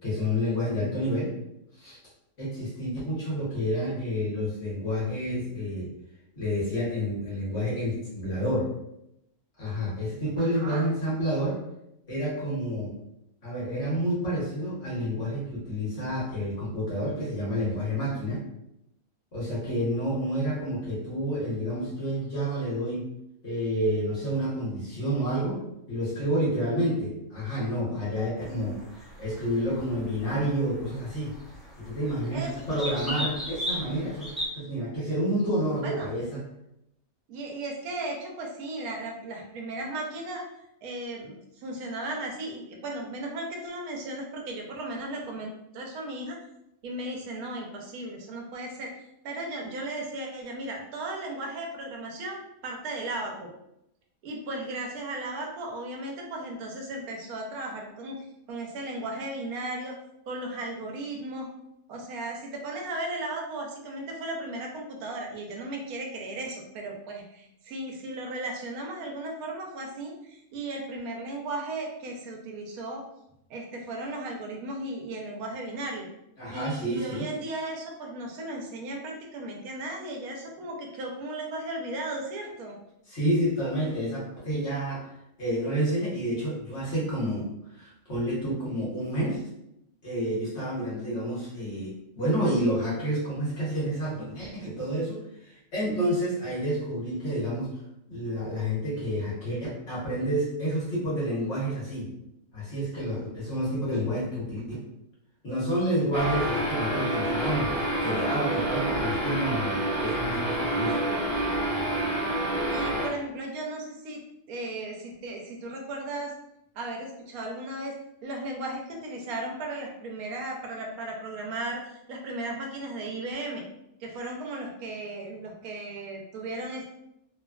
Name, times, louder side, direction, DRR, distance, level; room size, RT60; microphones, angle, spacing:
voice 1, 0.0-1.3 1.8-2.0 2.4-5.9 6.3-8.7 9.6-11.6 12.1-12.9 13.4-18.4 19.3-23.1 23.4-25.6 25.9-28.8 29.2-31.3 31.8-36.4 76.4-77.2 83.1-85.1 85.4-87.5 87.7-89.4 90.0-97.7 98.1-102.1 102.5-104.6 105.4-111.0, equal, 55° left, -7 dB, 1.4 m, -29 dB
voice 2, 10.4-10.9 32.3-32.9 35.8-36.1 37.3-40.4 40.8-46.4 46.8-48.9 49.2-53.5 54.2-59.9 60.3-61.5 61.9-73.0 73.5-76.1 76.5-82.8 112.6-114.2 114.5-116.3 116.7-117.9 118.2-123.6 124.0-126.8, right 2 dB, 85° right, 0 dB, 1.1 m, -36 dB
sound 1, 28.4-34.5, equal, ahead, 0.5 m, -37 dB
sound 2, 106.1-113.1, right 1 dB, 50° right, 1.0 m, -28 dB
3.1 x 2.3 x 2.2 m, 0.81 s
omnidirectional pair, 1.5 m